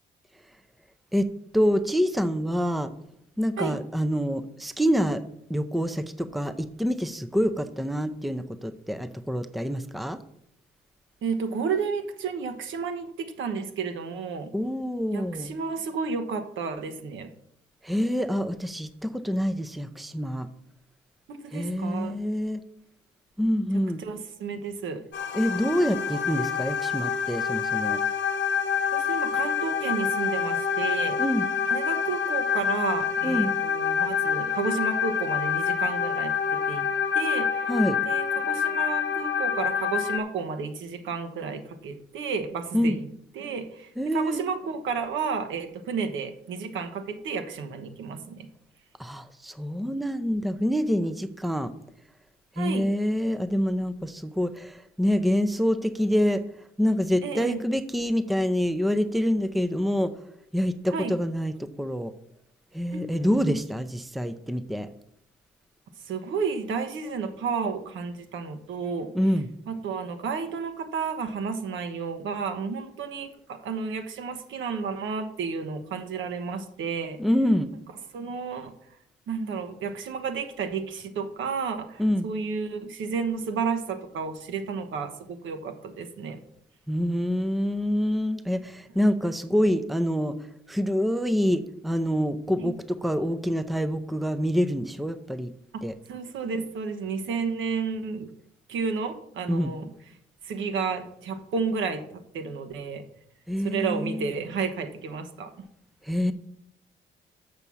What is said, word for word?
えっと、ちいさんは、なんか、はい。あの、好きな旅行先とか行ってみてすごい良かったなっていうようなことって、あところってありますか？えっと、ゴールデンウィーク中に屋久島に行ってきたんですけれどおも、屋久ー。島はすごい良かったですね。へえ、あ、私行ったことないです、屋久島。本当へですか？え、うんうめちゃくちゃおん。すすめです。え、どうやって行くんですか、屋久島って、そもそも。私今関東圏に住んでまして、うん、羽田空港から、うん。えっと、まず鹿児島空港までにじかんぐらいかけて行って、はい。で、鹿児島空港から鹿児島港までいちじかんぐらいかけてバスで行っうん。て、で、鹿児へえ。島港からは、えっと、船でにじかんかけて屋久島に行きますね。あ、そうなんだ。船でにじかん。はい。へえ、あ、でもなんかすごい、ね、幻想的で、なんか絶対行くええ、べきみたいに言われてるんだけれども、いや、行ったことがはい。ないところ。へえ、え、うんうんどうでした実際行ってみて。すごい大自然のパワーを感じたのと、うん、あとあのガイドの方が話す内容がもう本当にああの屋久島好きなんだなっていうのを感じられまして、なんうん、かその、なんだろう、屋久島ができた歴史とか、うん。そういう自然の素晴らしさとかを知れたのがすごく良かったですね。うーん。え、なんかすごい、あの、古い、あの、古木とか大きな大木が見れるんでしょやっぱり行っあ、て。そうそうです、そうです。にせんねん級の、あうん。の杉がひゃっぽんぐらい立ってるので、へそれらを見え、て、はい、帰ってきました。へえ。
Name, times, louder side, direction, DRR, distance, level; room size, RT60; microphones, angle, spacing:
voice 1, 1.1-2.9 3.4-5.2 5.5-10.2 14.5-15.5 17.8-20.5 21.5-22.6 23.4-24.0 25.3-28.0 31.2-31.5 33.2-33.5 37.7-38.0 42.7-43.0 44.0-44.4 49.0-51.7 52.6-56.4 56.8-60.2 60.5-62.1 62.7-64.9 69.1-69.5 77.2-77.7 82.0-82.3 86.9-90.4 90.7-95.5 95.8-95.9 99.5-99.7 103.5-104.3 106.0-106.3, equal, ahead, 11 dB, 0.6 m, -26 dB
voice 2, 11.2-14.5 15.1-17.3 21.3-22.2 24.0-25.0 28.9-31.2 31.7-36.9 37.1-37.7 38.0-43.1 43.3-48.5 52.6-52.8 57.2-57.6 60.9-61.1 62.9-63.5 66.0-69.1 69.7-77.2 78.1-78.7 79.3-86.4 92.6-92.7 96.1-98.3 98.7-99.9 100.4-102.0 102.3-103.0 103.6-105.5, right 5 dB, 75° right, 8 dB, 1.2 m, -32 dB
sound 1, 25.1-40.2, left 7 dB, 65° left, 1.0 m, -27 dB
6.8 x 6.1 x 7.0 m, 0.74 s
cardioid pair, 90°, 20 cm